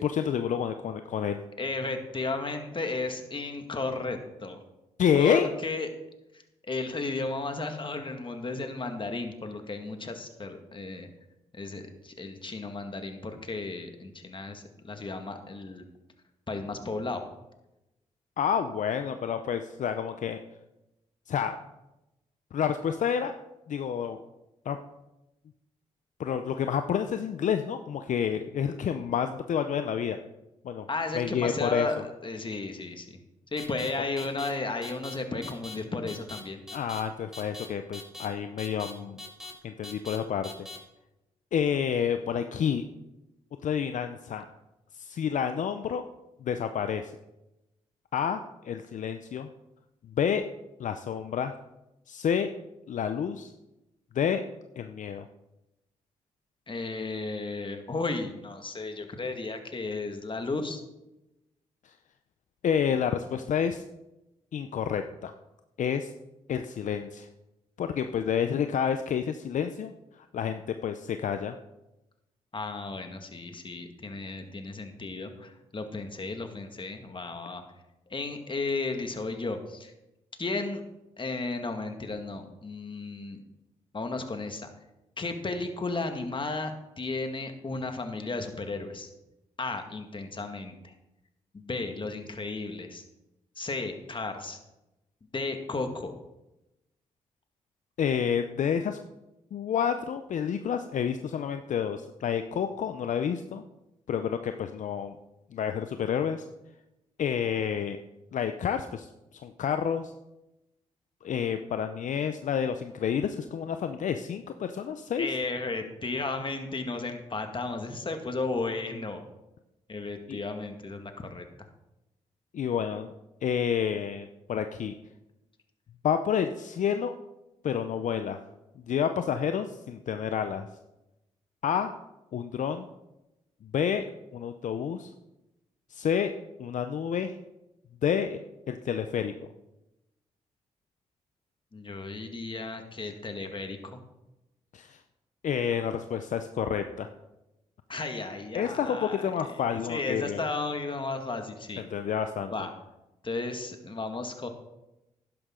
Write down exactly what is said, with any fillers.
por ciento seguro con, con, con él. Efectivamente es incorrecto. ¿Qué? Porque el idioma más hablado en el mundo es el mandarín, por lo que hay muchas... Eh, es el chino mandarín, porque en China es la ciudad, más, el país más poblado. Ah, bueno, pero pues, o sea, como que... O sea, la respuesta era, digo... Pero lo que más aprendes es inglés, ¿no? Como que es el que más te va a ayudar en la vida. Bueno, ah, es el que más por eso. Eh, sí, sí, sí. Sí, pues ahí uno, ahí uno se puede confundir por eso también. Ah, entonces fue eso que pues ahí medio entendí por esa parte. Eh, por aquí, otra adivinanza. Si la nombro, desaparece. A, el silencio. B, la sombra. C, la luz. D, el miedo. Eh, uy, no sé, yo creería que es la luz. Eh, la respuesta es incorrecta. Es el silencio. Porque pues debe ser que cada vez que dices silencio, la gente pues se calla. Ah, bueno, sí, sí, tiene, tiene sentido. Lo pensé, lo pensé. Va, va. En, eh, listo, soy yo. ¿Quién? Eh, no, mentiras, no. Mm, vámonos con esta. ¿Qué película animada tiene una familia de superhéroes? A. Intensamente. B. Los Increíbles. C. Cars. D. Coco. Eh, de esas cuatro películas he visto solamente dos. La de Coco no la he visto, pero creo que pues no va a ser de superhéroes. Eh, la de Cars, pues son carros. Eh, para mí es la de Los Increíbles, que es como una familia de cinco personas, seis. Efectivamente, y nos empatamos. Eso se puso bueno. Efectivamente, esa es la correcta. Y bueno, eh, por aquí. Va por el cielo, pero no vuela. Lleva pasajeros sin tener alas. A, un dron. B, un autobús. C, una nube. D, el teleférico. Yo diría que el teleférico. Eh, la respuesta es correcta. Ay, ay, ay. Esta fue un poquito más fácil. Sí, esa estaba un poquito más fácil, sí. Entendía bastante. Va. Entonces, vamos con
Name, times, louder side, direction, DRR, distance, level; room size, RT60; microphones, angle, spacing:
voice 1, 0.0-1.4 5.0-5.5 18.4-20.4 21.3-21.6 22.5-23.4 23.7-24.2 24.7-24.8 26.2-30.2 30.6-30.9 31.1-31.9 36.7-39.2 39.6-40.5 41.5-42.8 43.6-44.4 44.9-46.1 46.4-47.1 48.1-49.5 50.2-50.4 50.8-51.5 52.1-52.5 52.9-53.5 54.1-54.4 54.8-55.2 61.8-61.9 62.6-63.8 64.5-65.3 65.8-66.1 66.5-67.3 67.8-69.9 70.3-71.6 98.0-99.0 99.5-103.6 104.1-105.2 105.5-106.4 107.2-108.0 108.3-109.1 109.4-110.1 111.2-115.3 120.3-120.4 122.5-123.1 123.4-124.9 126.0-127.2 127.6-128.4 128.9-130.7 131.6-131.9 132.3-132.9 133.6-134.0 134.3-135.1 135.9-136.3 136.6-137.3 138.0-138.4 138.7-139.3 144.7-145.0 145.4-147.1 148.5-150.4 151.8-152.5, left 8 dB, 65° left, 8 dB, 0.6 m, -29 dB
voice 2, 1.6-4.6 5.1-5.9 6.7-11.1 11.5-15.9 16.5-17.2 30.9-33.2 33.5-36.6 56.7-60.8 72.5-77.6 78.1-79.9 80.4-80.8 81.2-83.4 83.9-84.7 85.2-89.1 89.6-90.9 91.5-93.0 93.6-94.6 95.3-96.1 115.2-119.3 119.9-121.5 141.7-144.0 147.9-151.8 152.5-152.7 153.2-154.5, left 3 dB, 35° left, 6 dB, 1.9 m, -34 dB
sound 1, 33.6-33.9 34.2-34.5 34.8-35.1 35.4-35.7 36.1-36.4 36.7-37.0 37.3-37.7 37.9-38.3 38.6-38.9 39.2-39.5 39.8-40.2 40.4-40.8, left 2 dB, 5° right, 4.0 m, -41 dB
11.5 x 10.5 x 3.8 m, 0.95 s
supercardioid pair, 50°, 14 cm